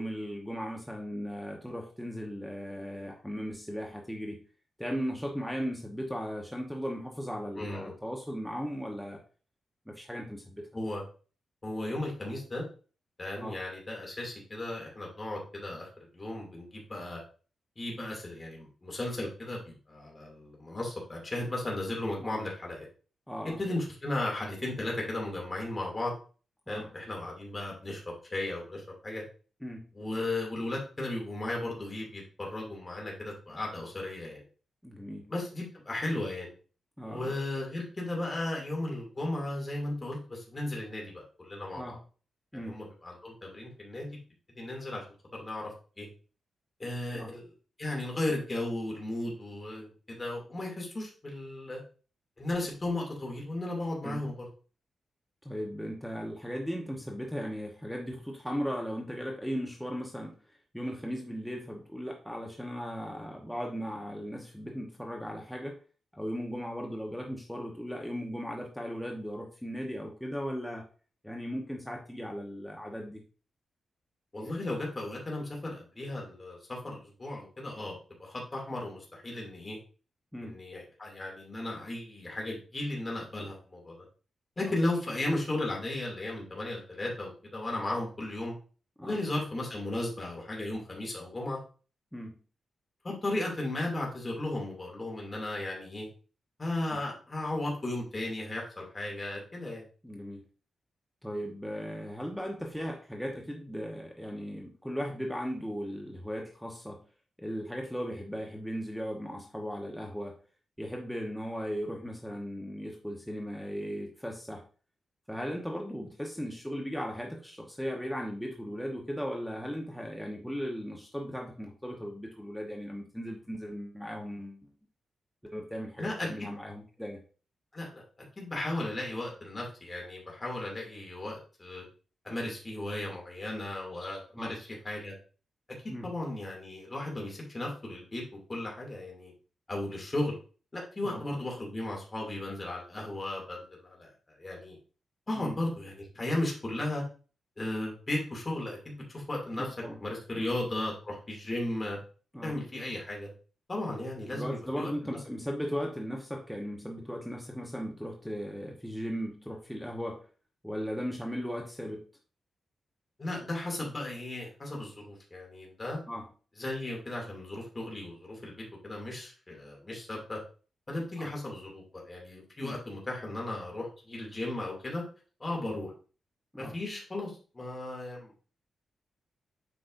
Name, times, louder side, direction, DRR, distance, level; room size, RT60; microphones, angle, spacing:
voice 1, 0.0-4.4 4.8-9.2 9.9-10.7 13.4-13.6 22.2-22.4 23.3-23.6 26.7-26.9 29.6-29.9 34.8-35.3 37.0-37.3 41.7-42.0 42.5-42.8 47.1-47.3 54.0-54.3 55.4-60.4 60.7-65.8 66.1-70.9 71.2-73.2 80.3-80.5 89.0-89.1 92.1-92.4 96.9-97.0 100.0-100.5 101.2-107.0 107.4-110.4 110.8-114.6 115.3-124.7 125.5-127.2 134.3-134.6 135.9-136.1 141.0-141.2 145.4-145.5 149.6-150.0 150.4-150.5 152.3-152.5 154.3-160.2 160.6-162.0 166.1-166.3 171.2-171.3 172.6-172.8 175.6-175.7 176.5-176.7, equal, ahead, 0 dB, 1.0 m, -37 dB
voice 2, 7.6-7.9 10.7-11.0 11.6-12.6 13.2-17.2 17.8-22.9 23.4-26.1 26.7-28.0 28.3-29.2 29.9-34.4 35.3-36.5 37.0-42.0 42.5-44.2 44.6-45.0 45.3-45.7 46.0-46.1 46.8-47.4 47.8-51.8 52.4-54.3 74.3-79.8 80.4-84.0 84.6-88.5 89.0-91.6 93.0-96.1 96.6-99.8 126.0-126.5 127.7-128.0 128.4-131.8 132.2-135.1 136.0-139.3 139.7-140.3 140.7-144.8 145.3-147.0 147.6-149.7 150.0-152.0 152.4-153.3 153.7-155.2 163.2-166.0 166.6-170.4 170.9-175.0 175.4-175.9 176.6-178.4, left 1 dB, 25° left, -1 dB, 2.5 m, -35 dB
8.0 x 5.3 x 2.6 m, 0.37 s
wide cardioid pair, 125°, 0 cm